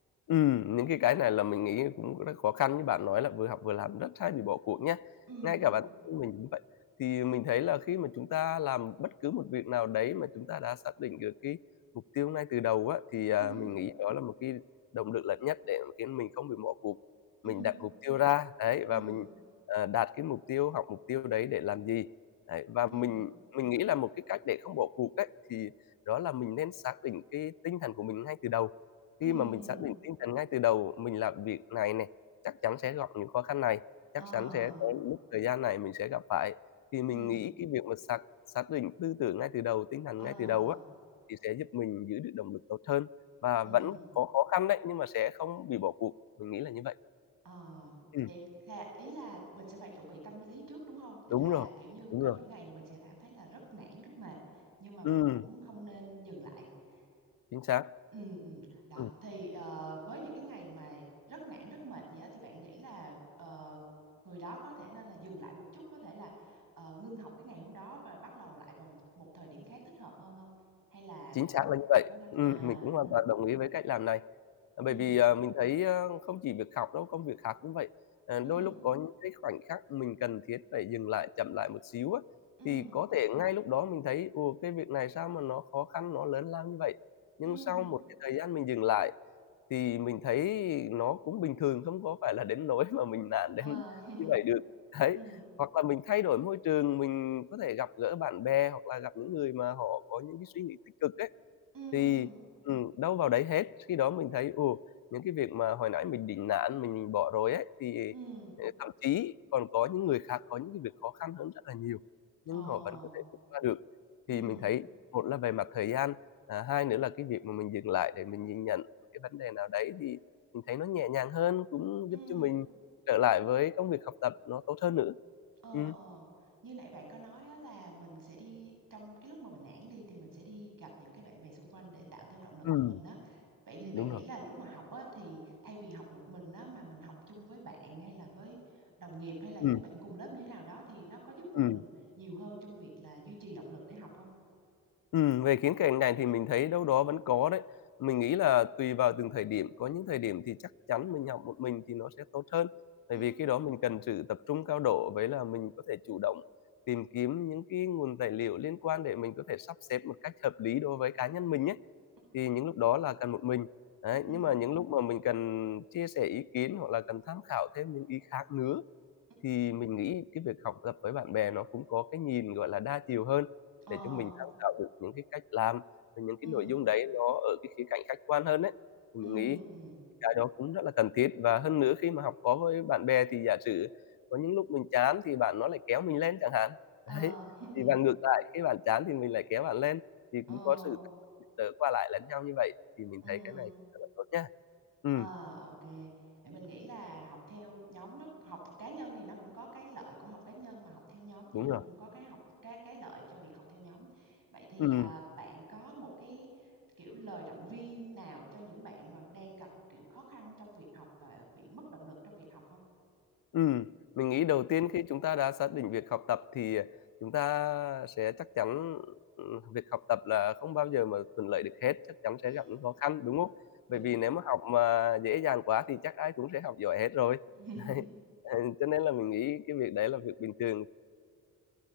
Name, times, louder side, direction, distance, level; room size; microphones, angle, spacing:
voice 1, 0.3-5.0 5.4-6.6 7.0-11.6 12.1-14.6 14.9-17.0 17.4-17.7 18.0-19.3 19.7-22.1 22.5-25.7 26.1-28.7 29.2-32.1 32.4-33.8 34.1-36.6 36.9-38.2 38.5-40.8 41.3-43.1 43.4-46.1 46.4-46.9 48.1-48.3 51.3-51.7 52.1-52.4 55.0-55.5 57.5-57.9 59.0-59.1 71.3-74.3 74.8-77.9 78.3-82.2 82.7-87.0 87.4-89.1 89.7-93.8 94.2-94.6 94.9-95.2 95.6-101.3 101.9-102.3 102.7-104.8 105.1-108.1 108.6-112.0 112.5-113.2 113.5-113.8 114.3-114.9 115.1-116.2 116.5-118.9 119.1-120.2 120.5-122.7 123.1-125.2 125.7-125.9 132.6-133.0 133.9-134.2 139.6-139.8 141.6-141.8 145.1-147.7 148.0-150.6 150.9-152.7 153.1-156.4 156.9-161.8 162.3-163.7 164.0-168.8 169.4-173.5 173.9-175.8 176.2-178.7 179.1-179.6 180.2-183.9 184.3-186.8 187.1-187.4 187.8-190.0 190.3-191.0 191.6-193.7 193.9-194.5 195.0-195.3 201.5-201.8 204.8-205.1 213.5-216.9 217.2-222.0 222.2-223.5 223.9-227.4 227.9-228.0 228.4-230.9, left 13 dB, 55° left, 0.5 m, -31 dB
voice 2, 5.3-5.9 13.4-13.8 17.4-17.7 18.9-19.2 22.9-23.2 29.2-29.8 34.2-34.9 37.1-37.4 40.2-40.8 43.6-44.1 47.4-48.4 48.7-56.7 56.9-57.0 58.1-63.8 64.2-70.5 70.9-71.7 72.1-73.2 74.9-75.2 78.4-78.8 82.6-83.0 87.4-87.9 93.6-94.3 95.1-95.4 101.7-102.3 108.1-108.5 112.5-113.2 114.3-114.7 122.1-122.5 125.6-126.2 126.6-141.9 142.2-144.3 153.1-153.3 162.3-162.4 164.2-164.5 169.3-169.4 173.9-174.3 176.4-176.7 179.2-180.0 187.1-187.9 190.5-191.0 193.2-193.7 195.1-196.1 196.4-202.4 202.6-206.7 207.0-212.8 222.5-222.6 223.9-224.2 227.6-227.9, right 2 dB, 55° right, 7.7 m, -47 dB
26.0 x 21.5 x 7.1 m
supercardioid pair, 45°, 40 cm